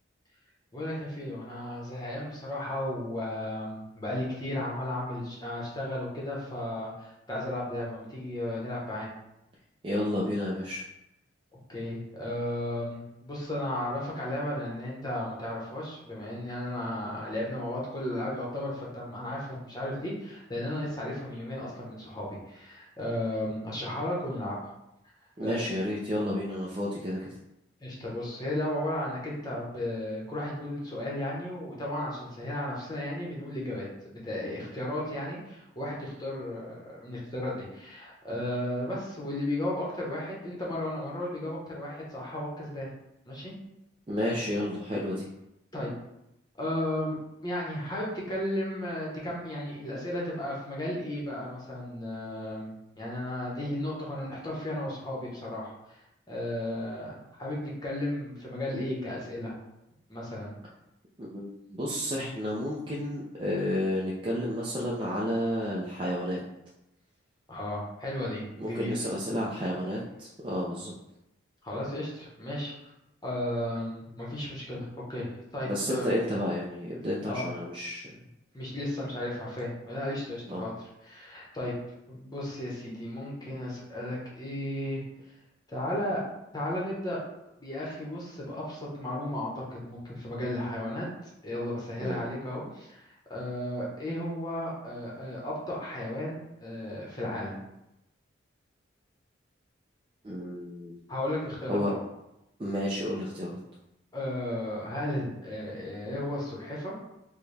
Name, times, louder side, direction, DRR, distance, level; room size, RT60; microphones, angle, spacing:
voice 1, 0.7-9.1 11.7-24.7 25.4-25.7 27.8-42.9 43.3-43.5 45.7-45.9 46.6-47.2 47.4-59.6 60.1-60.6 67.5-68.9 71.6-72.7 73.2-76.1 77.3-77.5 78.5-80.7 81.0-81.7 82.1-85.0 85.7-86.2 86.5-87.2 87.6-91.1 91.4-97.6 101.1-102.0 104.1-106.9, left 1 dB, 20° left, -4 dB, 0.9 m, -34 dB
voice 2, 9.8-10.8 25.4-27.3 44.1-45.3 61.2-66.4 68.6-70.9 75.6-78.2 80.5-80.6 92.0-92.2 100.2-100.9 101.7-101.9 102.6-103.6, left 1 dB, 25° right, -5 dB, 0.4 m, -31 dB
4.3 x 2.3 x 3.3 m, 0.86 s
head